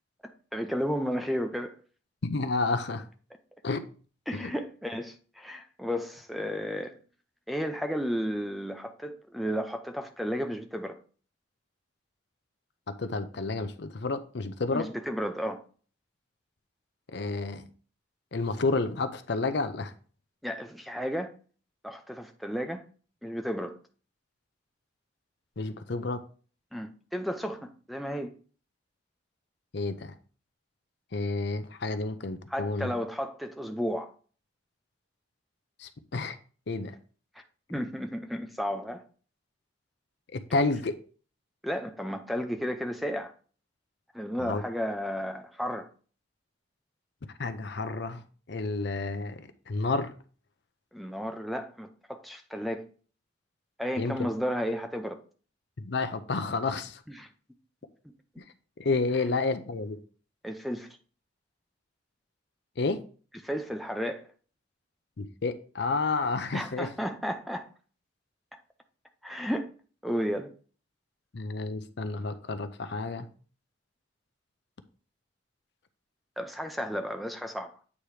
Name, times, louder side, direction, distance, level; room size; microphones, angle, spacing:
voice 1, 0.5-1.7 4.3-7.0 7.5-11.0 14.7-15.6 20.4-21.3 21.8-22.8 23.2-23.7 26.7-28.3 32.5-34.1 37.4-37.5 37.7-39.0 41.6-43.3 44.1-45.9 50.9-52.8 53.8-55.2 57.1-57.3 60.4-60.9 63.4-64.3 66.5-67.7 69.2-69.7 70.0-70.5 76.4-77.7, equal, ahead, 0.5 m, -33 dB
voice 2, 2.2-3.0 3.6-3.8 4.3-4.5 12.9-14.9 17.1-17.7 18.3-19.9 25.6-26.2 29.7-30.1 31.1-32.9 35.8-36.4 36.7-36.9 40.3-41.0 44.4-44.6 47.4-48.2 48.5-50.1 54.0-54.1 55.8-57.0 58.4-58.5 58.8-60.0 62.8-63.0 65.2-66.9 71.3-73.3, left 3 dB, 60° left, 0.6 m, -30 dB
8.4 x 3.0 x 4.8 m
head